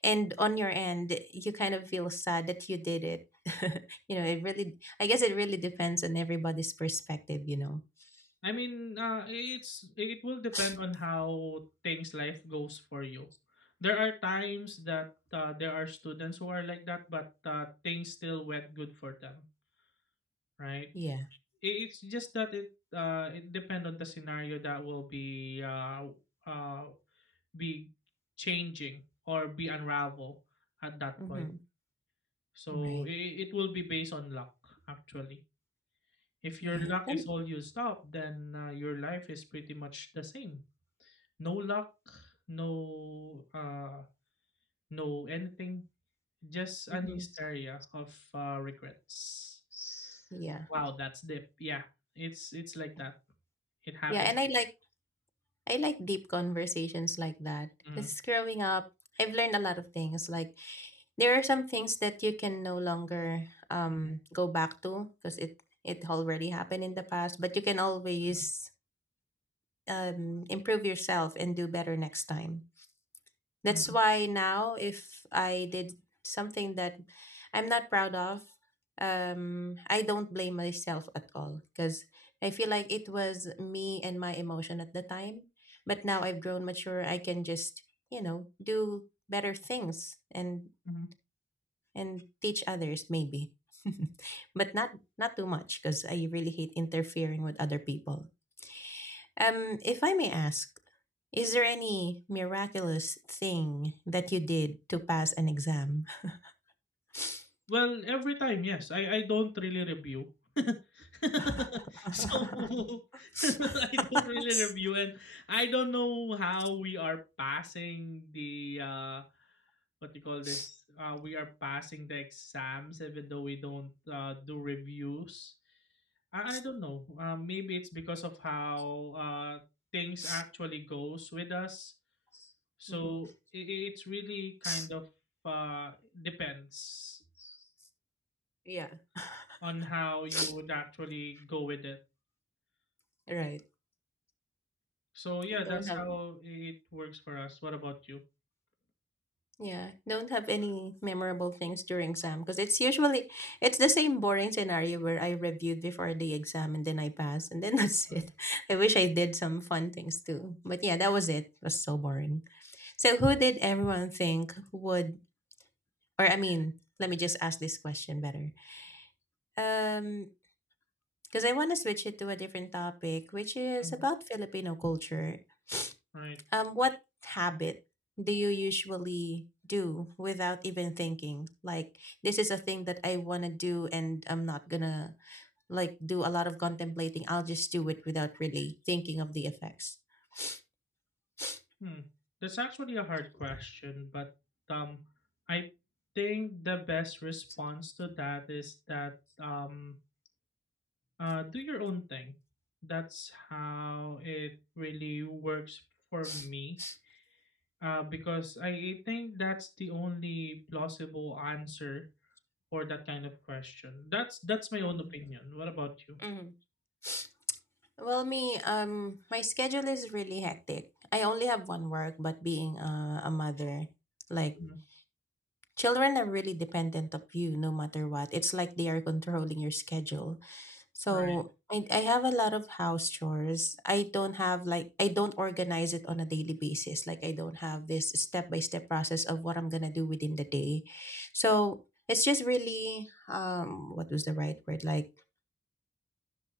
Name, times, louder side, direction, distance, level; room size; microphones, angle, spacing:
voice 1, 0.0-3.2 3.4-7.8 10.5-10.7 20.9-21.3 31.2-31.6 32.7-33.1 36.6-37.2 46.9-47.2 49.7-50.7 54.1-54.7 55.7-57.7 58.0-58.8 59.2-60.9 61.2-65.5 65.8-68.6 69.9-72.6 73.6-75.9 76.2-78.4 79.0-81.1 81.3-87.7 88.1-89.0 89.3-90.6 91.9-93.5 93.8-94.9 95.2-98.3 98.6-100.7 101.3-106.5 107.1-107.4 111.4-111.6 112.1-112.8 113.3-113.7 114.5-114.6 120.4-120.7 126.5-126.6 130.2-130.4 132.3-132.5 132.9-133.3 134.6-134.9 137.4-137.6 138.7-138.9 139.1-139.6 140.3-140.5 143.3-143.6 145.5-146.0 149.6-165.2 166.2-166.7 167.0-169.1 169.6-170.3 171.3-175.4 175.7-175.9 176.5-177.0 177.2-177.7 178.2-179.4 179.7-189.9 190.3-190.6 191.4-191.6 206.2-206.4 206.8-207.0 214.8-215.1 216.2-216.5 217.0-217.3 218.0-220.8 221.1-223.9 224.3-224.5 225.8-231.4 231.7-241.7 242.1-245.0, equal, 15° left, 1.0 m, -32 dB
voice 2, 8.4-13.3 13.8-15.1 15.3-19.5 20.6-20.9 21.6-26.1 26.5-26.9 27.5-27.9 28.4-29.0 29.3-30.3 30.8-31.5 32.6-35.4 36.4-40.6 41.0-41.1 41.4-44.0 44.9-45.8 46.4-49.6 50.7-51.9 52.2-53.1 53.8-54.3 57.8-58.1 63.9-64.1 68.3-68.4 73.7-73.9 90.9-91.1 107.7-110.3 110.6-119.2 120.0-125.5 126.3-129.6 129.9-131.9 132.8-135.0 135.4-137.2 139.6-142.0 145.1-148.2 158.1-158.2 173.8-174.0 176.1-176.4 191.8-192.0 192.4-194.3 194.7-195.0 195.5-195.7 196.2-199.1 199.4-199.9 201.2-202.3 202.8-205.8 206.1-206.8 207.1-207.2 207.8-212.0 212.7-216.2 224.5-224.8 231.1-231.4, left 2 dB, 75° left, 2.1 m, -37 dB
14.5 x 6.3 x 2.8 m
head